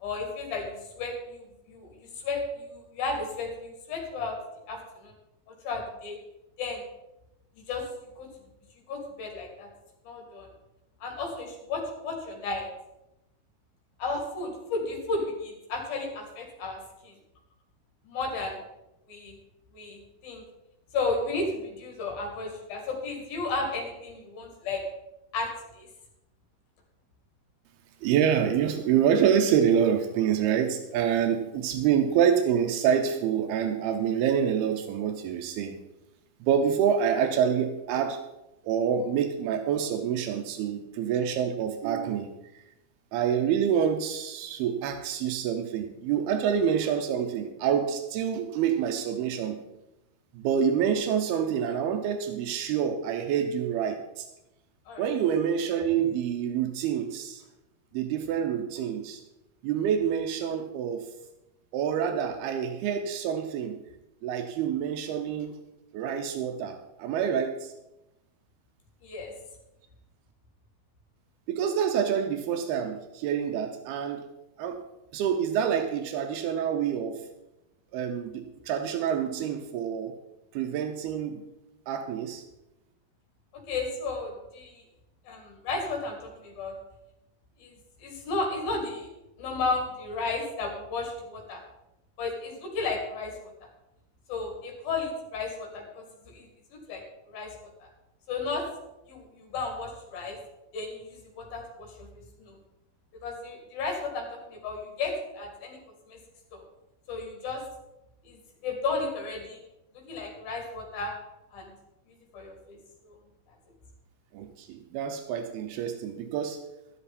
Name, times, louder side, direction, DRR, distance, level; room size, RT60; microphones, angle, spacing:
voice 1, 0.0-1.9 2.2-4.4 4.7-5.1 5.6-6.2 6.6-6.8 7.7-7.8 8.2-8.3 8.9-9.7 10.1-10.5 11.0-12.7 14.0-17.1 18.1-18.6 19.1-19.4 19.7-20.4 20.9-24.8 25.3-25.9 54.9-55.1 69.0-69.3 83.7-84.8 85.3-86.7 87.6-87.7 88.0-89.1 89.4-91.6 92.2-93.3 94.3-97.5 98.3-98.7 99.1-100.4 100.7-102.1 102.4-102.6 103.2-105.8 106.1-106.2 106.5-106.6 107.1-107.6 108.2-108.4 108.6-109.6 109.9-111.2 111.5-111.7 112.3-112.8 113.0-113.2, left 3 dB, 70° left, 1 dB, 4.1 m, -33 dB
voice 2, 28.0-35.8 36.4-38.2 38.6-42.6 43.1-49.6 50.3-54.3 55.0-57.4 57.9-59.2 59.6-61.1 61.7-63.8 64.2-65.6 65.9-67.7 71.5-74.3 74.6-74.8 75.1-77.3 77.9-80.1 80.5-81.4 81.9-82.4 114.3-116.6, right 8 dB, 85° right, 6 dB, 2.8 m, -27 dB
12.5 x 11.0 x 4.3 m, 0.92 s
omnidirectional pair, 4.4 m